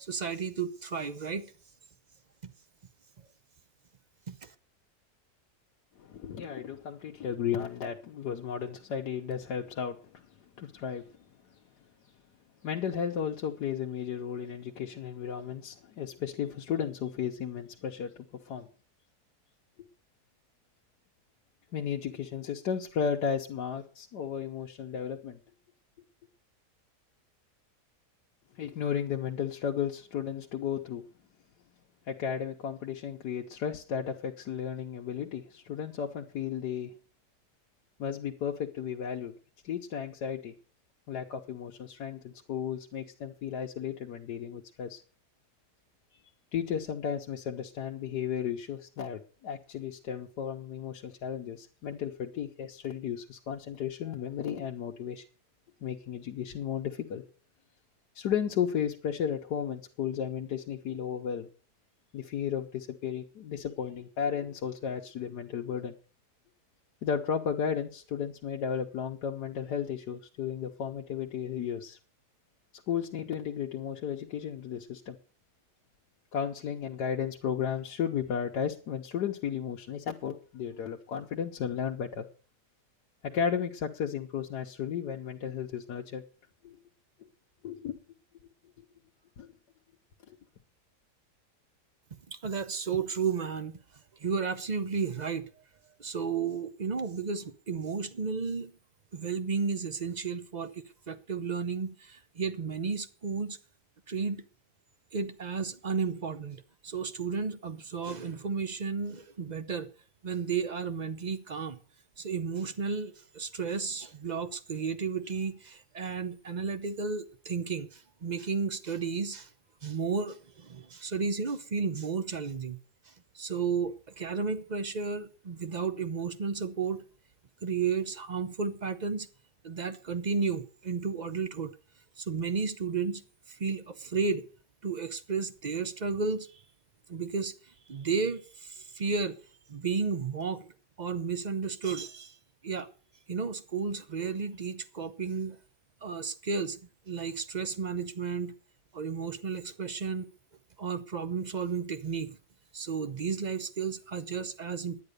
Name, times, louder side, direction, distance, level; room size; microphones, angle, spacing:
voice 1, 0.0-1.5 2.4-2.5 4.3-4.5 92.3-93.8 94.2-95.5 96.0-98.7 99.1-103.6 104.1-104.4 105.1-109.9 110.2-111.8 112.2-119.5 119.8-122.8 123.1-127.0 127.6-129.3 129.6-131.7 132.2-133.2 133.5-134.5 134.8-136.6 137.1-137.5 137.9-139.4 139.7-140.7 141.0-142.4 142.6-142.9 143.3-145.6 146.0-146.8 147.1-148.5 148.9-150.3 150.8-152.4 152.7-155.0, right 5 dB, 40° right, 0.6 m, -33 dB
voice 2, 6.0-10.2 10.6-11.0 12.6-18.7 21.7-25.4 28.6-31.0 32.1-36.9 38.0-39.3 39.6-40.5 41.1-45.0 46.5-55.3 55.8-57.2 58.1-61.5 62.1-65.9 67.0-72.0 72.7-75.2 76.3-82.3 83.2-86.2 86.6-86.8 87.6-88.0 89.4-89.5 90.3-90.4, left 8 dB, 90° left, 1.6 m, -34 dB
11.0 x 9.7 x 6.6 m
omnidirectional pair, 1.7 m